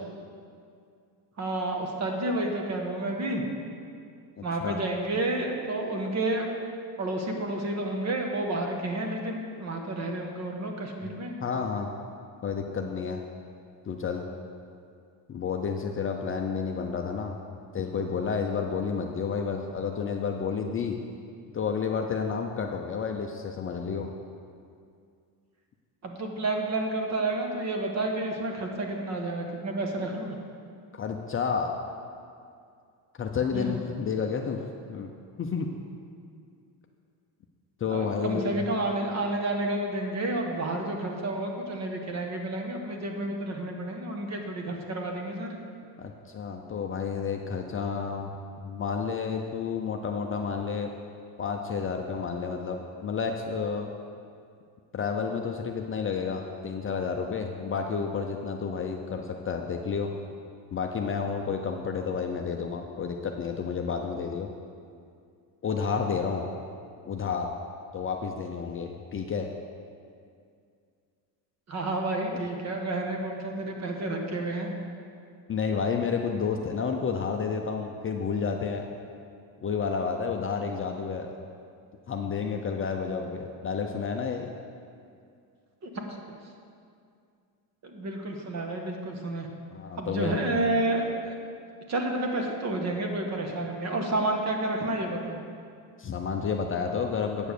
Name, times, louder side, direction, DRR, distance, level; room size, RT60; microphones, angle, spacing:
voice 1, 1.4-3.4 4.4-6.7 7.0-11.4 26.0-30.4 33.5-33.8 37.9-45.6 71.7-74.7 85.8-85.9 87.8-89.5 90.0-91.4 91.9-95.4, right 2 dB, 35° right, 2 dB, 1.4 m, -30 dB
voice 2, 11.4-11.9 12.4-13.2 13.9-14.3 15.3-17.4 17.7-21.0 21.5-24.1 30.9-31.8 33.2-35.1 35.4-35.7 37.8-38.6 46.0-48.3 48.6-50.9 51.4-53.9 54.9-60.1 60.7-64.5 65.6-66.5 67.1-67.5 67.9-69.5 75.5-78.9 79.6-81.3 82.1-84.5 89.7-90.4 96.0-97.5, left 6 dB, 30° left, 2 dB, 0.6 m, -30 dB
8.9 x 7.1 x 6.7 m, 2.3 s
cardioid pair, 135°, 45 cm